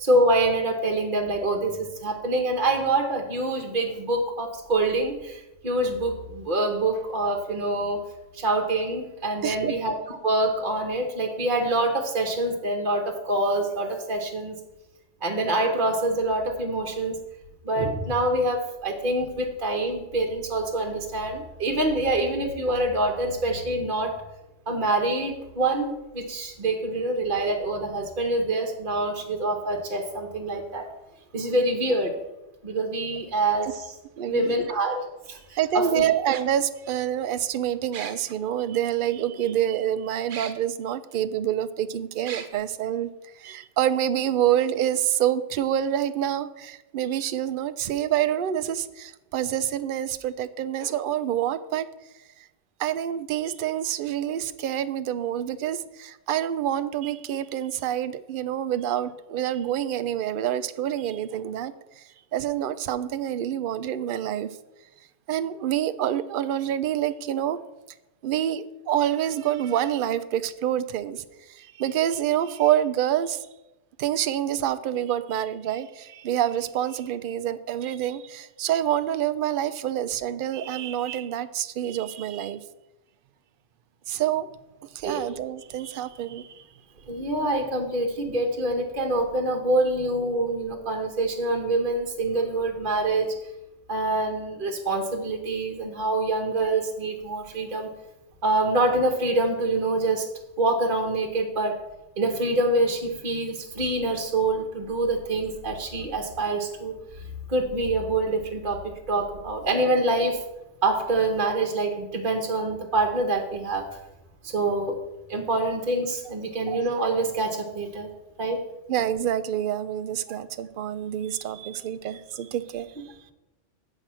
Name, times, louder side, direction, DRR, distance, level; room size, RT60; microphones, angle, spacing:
voice 1, 0.0-8.0 8.3-14.5 15.2-17.2 17.6-24.2 24.7-30.9 31.3-32.1 32.6-33.9 34.3-36.1 85.0-85.2 87.1-93.3 93.9-97.9 98.4-100.3 100.6-101.8 102.2-110.4 110.8-114.0 114.4-115.0 115.3-118.1 118.4-118.6 120.3-120.4, right 2 dB, 45° right, 2 dB, 1.1 m, -26 dB
voice 2, 9.4-9.7 33.6-33.7 34.2-34.6 35.5-43.1 43.4-51.9 52.8-64.5 65.3-67.6 68.2-73.5 74.0-82.6 84.1-84.5 84.9-86.5 118.9-122.9, right 11 dB, 60° right, 11 dB, 0.6 m, -27 dB
sound 1, 33.7-33.8 35.3-35.4 36.3-36.4 37.9-38.3 40.3-40.5 41.1-41.2 42.3-42.5, right 7 dB, 90° right, 1.1 m, -36 dB
7.7 x 4.9 x 7.3 m, 0.99 s
omnidirectional pair, 1.3 m